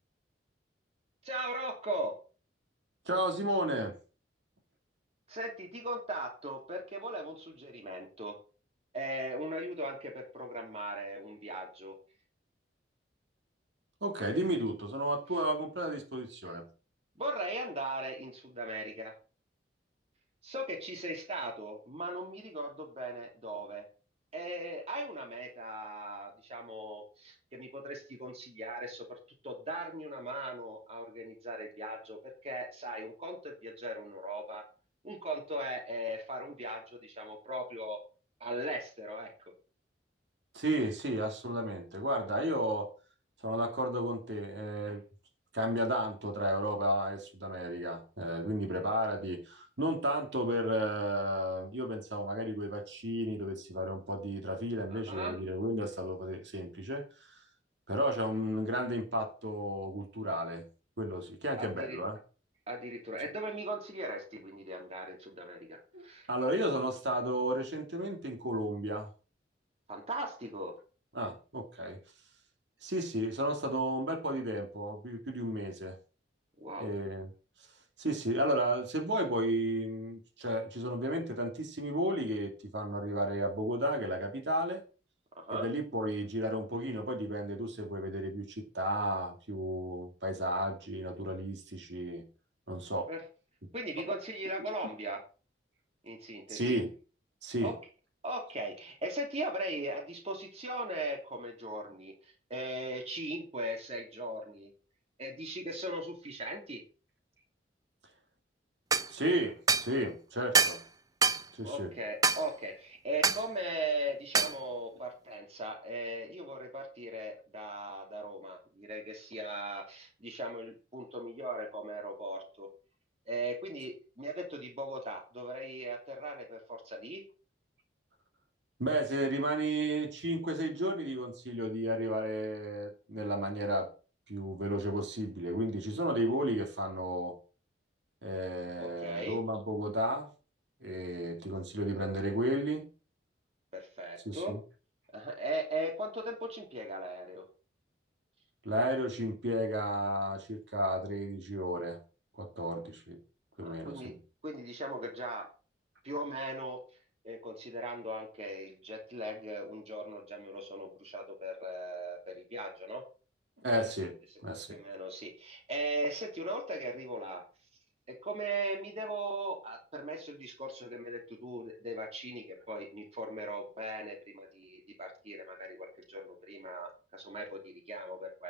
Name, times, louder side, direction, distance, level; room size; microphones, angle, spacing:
voice 1, 1.2-2.1 5.3-8.4 8.9-12.0 16.4-16.6 17.2-19.1 20.4-23.8 24.3-29.2 29.4-34.6 35.0-38.0 38.4-39.3 54.9-55.4 61.6-62.0 62.7-66.3 69.9-70.8 76.6-76.9 85.4-85.7 93.1-93.2 93.7-95.2 96.0-96.8 97.6-97.7 98.2-104.7 105.2-106.8 111.6-122.7 123.3-127.2 138.8-139.4 141.2-141.3 143.7-144.6 145.1-147.5 153.6-154.1 154.4-155.5 156.0-156.8 157.2-163.0 164.7-167.4 168.1-178.4, right 1 dB, 35° right, 2.7 m, -38 dB
voice 2, 3.1-3.9 14.0-16.7 40.5-42.9 43.4-45.0 45.5-57.4 57.9-60.6 61.0-62.2 65.9-69.1 71.1-72.0 72.8-76.0 76.8-77.3 78.0-84.8 85.5-92.2 92.7-93.1 96.5-96.9 97.4-97.7 109.1-110.8 111.6-111.9 128.8-133.9 134.3-137.3 138.2-140.3 140.8-142.8 144.3-144.6 148.6-152.0 152.4-153.2 153.6-154.2 163.6-164.2 164.4-164.8, equal, 75° right, 2.4 m, -33 dB
sound 1, 108.9-109.1 109.7-109.9 110.5-110.8 111.2-111.4 112.2-112.4 113.2-113.4 114.3-114.6, right 4 dB, 20° right, 0.5 m, -25 dB
9.8 x 5.4 x 7.4 m
head